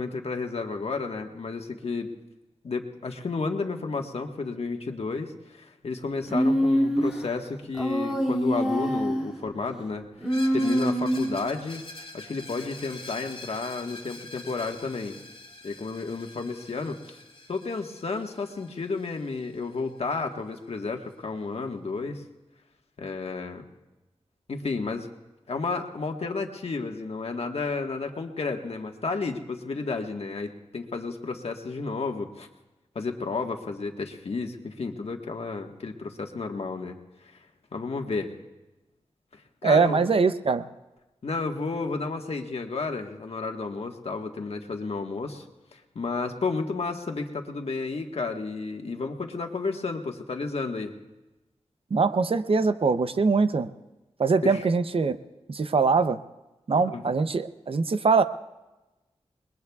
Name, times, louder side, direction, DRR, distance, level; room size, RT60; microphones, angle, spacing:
voice 1, 0.0-2.1 2.6-11.8 12.1-15.2 15.6-17.2 17.5-22.2 23.0-23.6 24.5-25.1 25.5-32.5 32.9-37.0 37.2-37.4 37.7-38.3 39.3-40.0 41.2-45.4 45.7-50.9 54.4-54.6 56.7-57.0, left 4 dB, 70° left, 3 dB, 1.5 m, -32 dB
Human voice, 6.3-7.2 7.8-9.3 10.2-11.5, equal, 5° right, 2.4 m, -25 dB
Screech, 10.3-19.9, left 2 dB, 50° left, 2.0 m, -45 dB
voice 2, 39.6-40.7 51.9-53.7 54.2-55.2 55.5-56.2 56.7-58.2, right 4 dB, 60° right, 11 dB, 0.6 m, -22 dB
29.0 x 21.0 x 2.4 m, 1.1 s
wide cardioid pair, 100°, 11 cm